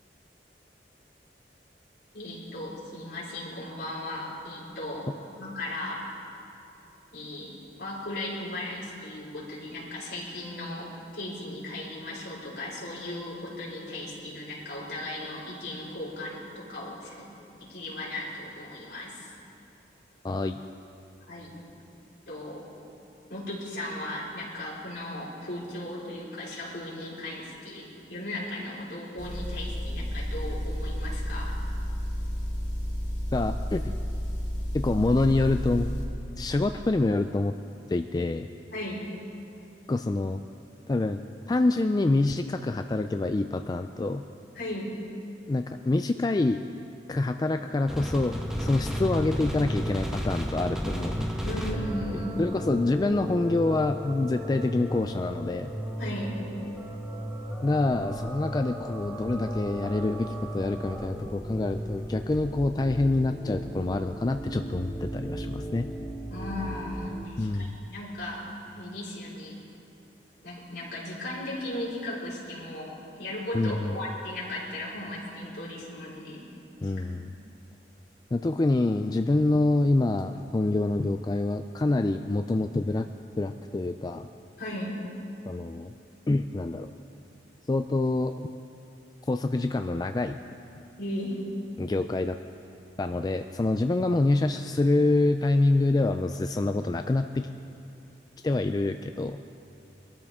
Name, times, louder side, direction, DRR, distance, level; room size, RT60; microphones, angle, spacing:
voice 1, 2.1-6.1 7.1-17.3 17.6-19.3 21.3-21.5 22.3-22.7 23.3-31.6 38.7-39.1 44.5-44.9 51.4-52.3 56.0-56.4 66.3-68.4 68.7-69.6 70.4-76.5 76.8-77.3 84.6-85.0 91.0-91.4, left 1 dB, 65° left, -6 dB, 4.1 m, -37 dB
voice 2, 20.2-20.6 33.3-33.9 34.7-35.9 36.4-37.5 37.9-38.5 39.9-40.4 40.9-41.2 41.5-44.2 45.5-46.6 47.1-51.3 52.4-55.7 57.6-65.9 67.4-67.7 73.5-73.9 76.8-77.3 78.3-83.1 83.4-84.3 85.5-85.9 86.3-86.9 87.7-88.3 89.3-90.4 91.8-92.4 93.0-97.5 98.4-99.4, left 2 dB, 20° left, 7 dB, 0.3 m, -26 dB
Motor vehicle (road) / Engine, 29.2-36.1, equal, 45° left, 2.4 m, -31 dB
sound 1, 47.9-67.2, equal, 5° right, 1.3 m, -34 dB
22.5 x 13.5 x 3.6 m, 2.8 s
head